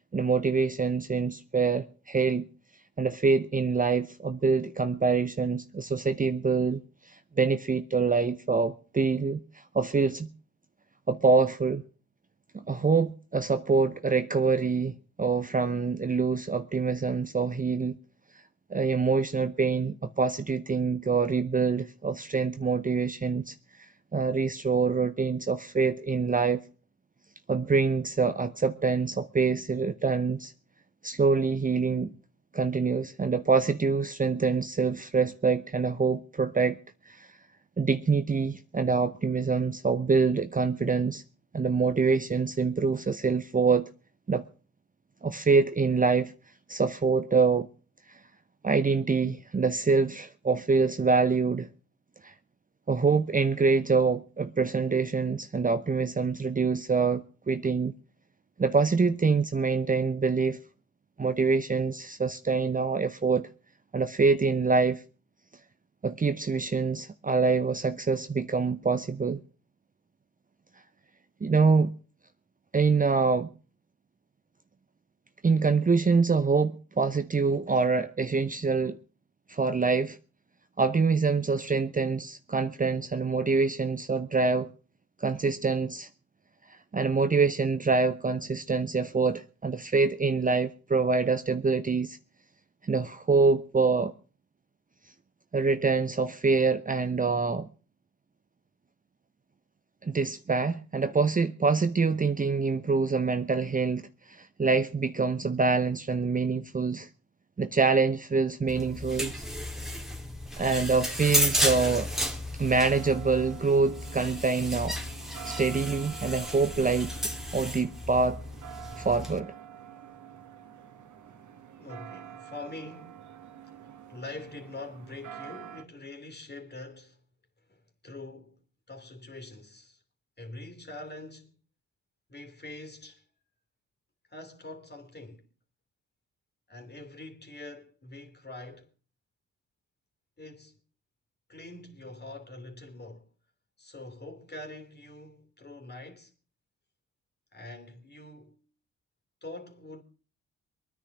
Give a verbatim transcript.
and motivations inspire help and a faith in life or build comparisons a society build benefit or life or feel or feels a powerful a hope a support a recovery or from lose optimism or heal uh, emotional pain a positive thing or rebuild or strength motivations uh, restore routines of faith in life uh, brings uh, acceptance of pace returns, slowly healing continues, and a positive strengthens self-respect and a hope protect dignity and optimism so build confidence and the motivations improves the self-worth the of faith in life support uh, identity and the self of feels valued a hope encourage our uh, presentations and optimisms reduce uh, quitting. The positive things maintain belief, motivations sustain our effort, and a faith in life uh, keeps visions alive or success become possible. You know, in uh, in conclusions, a hope, positive or essential for life. Optimism so strengthens confidence and motivation so drive consistency and motivation drive consistency effort and the faith in life provide us stabilities and a hope uh, returns of fear and uh, despair and a posi- positive thinking improves the mental health life becomes balanced and meaningful the challenge feels meaningful and uh, feels uh, manageable growth contain uh, steadily and I hope light of the path forward. Okay. For me, life did not break you, it really shaped us through tough situations. Every challenge we faced has taught something, and every tear we cried, it's cleaned your heart a little more. So, hope carried you through nights, and you thought would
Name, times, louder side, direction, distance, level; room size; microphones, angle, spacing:
voice 1, 0.1-2.5 3.0-10.3 11.1-11.8 12.5-18.0 18.7-23.5 24.1-26.6 27.5-30.5 31.0-32.1 32.5-36.8 37.1-37.3 37.8-41.2 41.5-43.9 44.3-44.4 45.2-46.3 46.7-47.7 48.1-48.2 48.6-51.7 52.2-52.3 52.9-57.9 58.6-60.6 61.2-63.5 63.9-65.0 66.0-69.4 71.4-71.9 72.7-73.5 75.4-79.0 79.5-80.2 80.8-84.7 85.2-86.1 86.7-92.2 92.8-94.1 95.5-97.7 100.0-107.1 107.6-109.4 110.6-112.1 112.6-115.0 115.4-118.4 119.0-119.5, right 4 dB, 25° right, 0.8 m, -25 dB
sound 1, 108.7-119.4, equal, ahead, 2.3 m, -33 dB
Kremlin chimes on Red Square at midnight, 112.9-125.8, right 9 dB, 60° right, 1.6 m, -47 dB
voice 2, 121.8-123.3 124.1-127.2 127.7-128.6 128.9-130.0 130.4-131.6 132.3-133.2 134.3-135.5 136.7-138.9 140.4-140.8 141.5-143.3 143.8-146.3 147.5-148.6 149.4-150.0, left 2 dB, 30° left, 3.3 m, -44 dB
22.0 x 10.0 x 6.0 m
hypercardioid pair, 40°, 33 cm